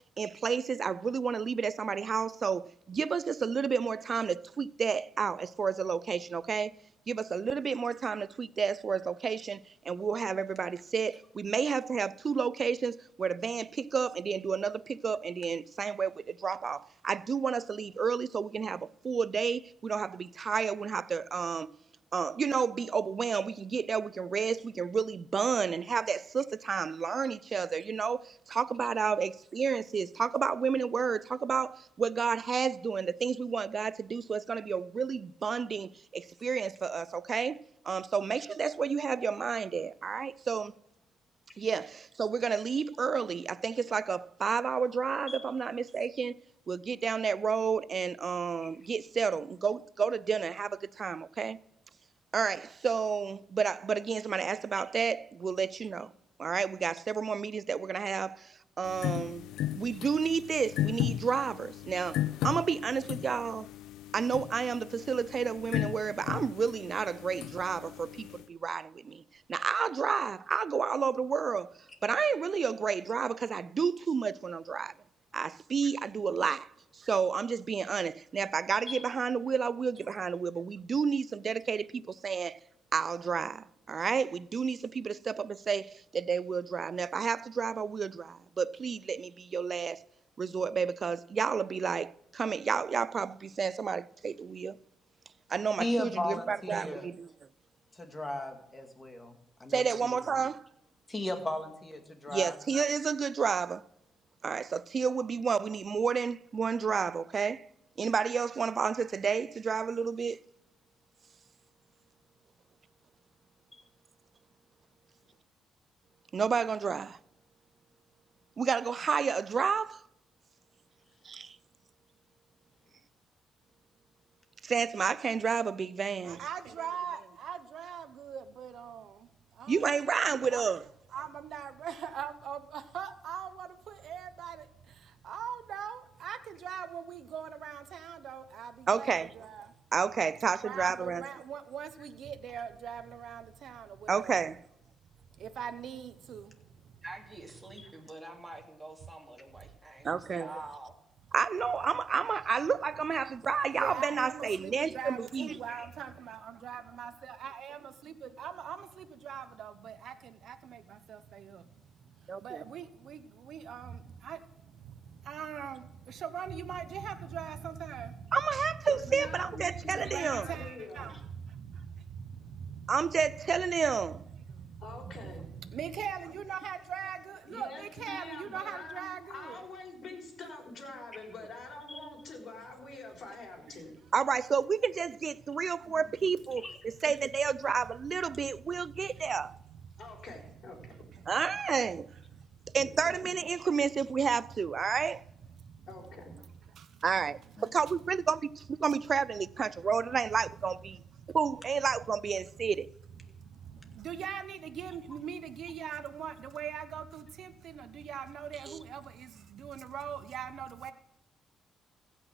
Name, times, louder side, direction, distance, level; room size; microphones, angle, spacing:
voice 1, 0.2-6.7 7.1-21.7 22.1-40.7 41.6-46.4 46.7-51.6 52.3-56.1 56.4-59.5 59.7-63.7 64.1-69.2 69.5-71.7 72.0-74.9 75.3-82.6 82.9-90.1 90.4-94.8 95.5-97.3 99.7-100.7 102.3-103.8 104.4-107.7 108.0-110.4 116.3-117.2 118.6-120.0 121.2-121.6 124.6-126.4 129.7-130.8 138.9-139.3 139.9-141.2 144.1-144.6 150.0-150.5 151.3-155.5 162.3-162.4 168.3-170.4 172.9-174.2 184.1-189.6 191.3-192.1 192.7-195.2 197.0-197.4 197.7-201.0 201.3-202.9, right 6 dB, 45° right, 0.4 m, -31 dB
sound 1, 58.8-68.4, left 13 dB, 90° left, 0.3 m, -36 dB
voice 2, 95.8-97.1 97.9-100.2 101.1-102.6 113.7-113.8 147.8-147.9 181.9-182.0 185.8-185.9 186.2-186.3 186.6-186.8 197.6-197.7, left 1 dB, 20° left, 2.2 m, -37 dB
voice 3, 126.2-139.8 140.6-144.5 145.3-147.0 147.8-147.9 153.2-153.3 153.7-173.3 173.5-179.7 180.4-180.5 181.3-181.5 183.7-183.8 185.8-185.9 188.3-189.3 189.6-190.1 190.7-192.8 193.5-193.7 195.0-195.1 195.5-195.9 196.4-197.1 197.5-197.7 199.8-199.9 200.6-201.4 201.9-202.0 202.5-202.7 203.2-210.9, right 8 dB, 65° right, 0.8 m, -42 dB
voice 4, 147.0-151.0, right 2 dB, 10° right, 2.7 m, -46 dB
voice 5, 168.9-171.1 174.8-175.4 177.5-183.9 190.0-190.9 192.8-193.1 195.9-196.3, left 2 dB, 55° left, 4.0 m, -45 dB
15.5 x 6.1 x 6.1 m
cardioid pair, 90°, 0 cm